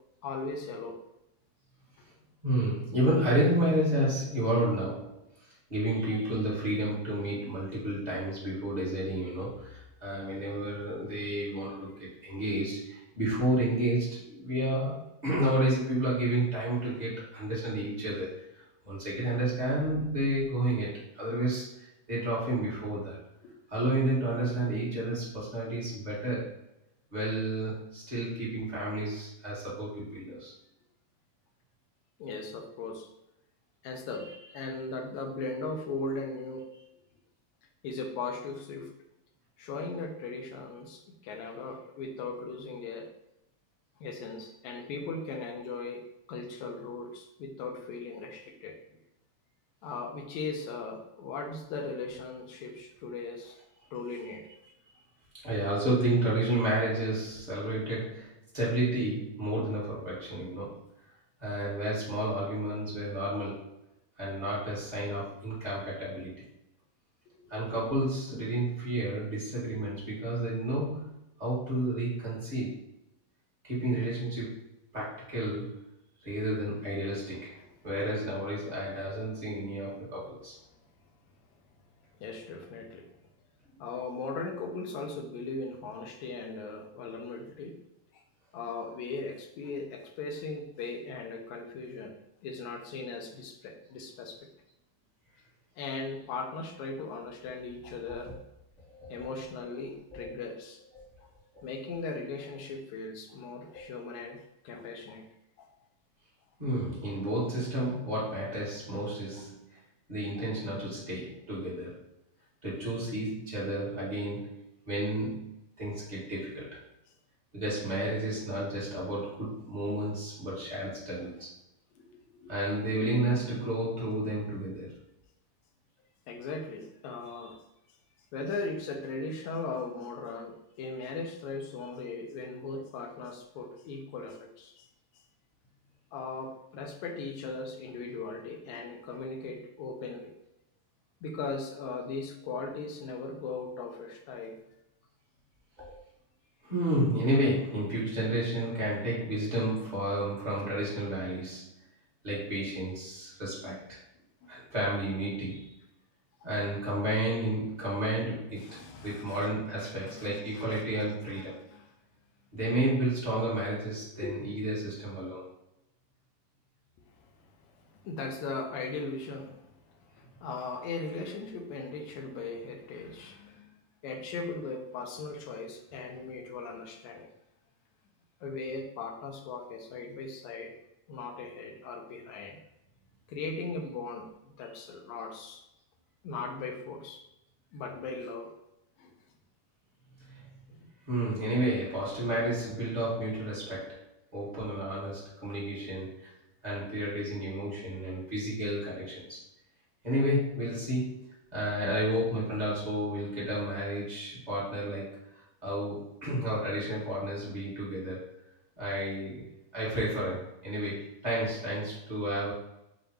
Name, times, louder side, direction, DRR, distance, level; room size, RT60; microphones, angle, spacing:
voice 1, 0.2-1.0 12.3-12.6 23.4-23.5 32.2-33.1 33.8-34.3 34.5-36.7 37.8-38.9 39.6-43.1 44.0-46.0 46.3-48.8 49.8-53.6 53.9-54.4 67.4-67.8 77.3-77.7 82.2-83.1 83.8-87.8 88.5-92.1 92.4-94.4 95.8-98.3 99.1-100.8 101.6-105.3 105.6-105.7 121.9-122.5 126.3-127.6 128.3-134.9 136.1-140.3 141.2-144.6 154.4-154.6 158.6-159.5 159.8-161.9 164.2-164.3 167.1-167.3 167.8-169.7 170.1-177.3 178.4-180.7 181.1-182.6 183.3-185.6 186.2-187.2 187.7-188.5 189.0-189.1 190.7-190.9, left 3 dB, 80° left, 3 dB, 2.0 m, -38 dB
voice 2, 2.4-23.2 23.7-26.5 27.1-30.5 34.1-34.4 54.1-54.3 55.4-60.8 61.4-63.7 64.2-66.3 67.5-71.1 71.4-72.8 73.6-74.6 74.9-75.8 76.2-77.5 77.8-80.6 98.1-98.3 99.0-99.3 100.2-100.3 100.9-101.0 101.5-101.9 106.6-109.8 110.1-112.0 112.6-115.5 115.8-116.8 117.5-121.5 122.5-125.0 127.2-127.5 145.8-145.9 146.6-151.7 152.2-154.0 154.5-155.7 156.4-161.6 162.5-165.4 184.6-184.8 190.2-190.5 191.1-194.0 194.3-196.3 196.6-199.4 200.0-201.2 201.5-208.3 208.8-212.5, right 1 dB, 20° right, -8 dB, 1.3 m, -31 dB
6.9 x 2.5 x 3.0 m, 0.87 s
omnidirectional pair, 3.3 m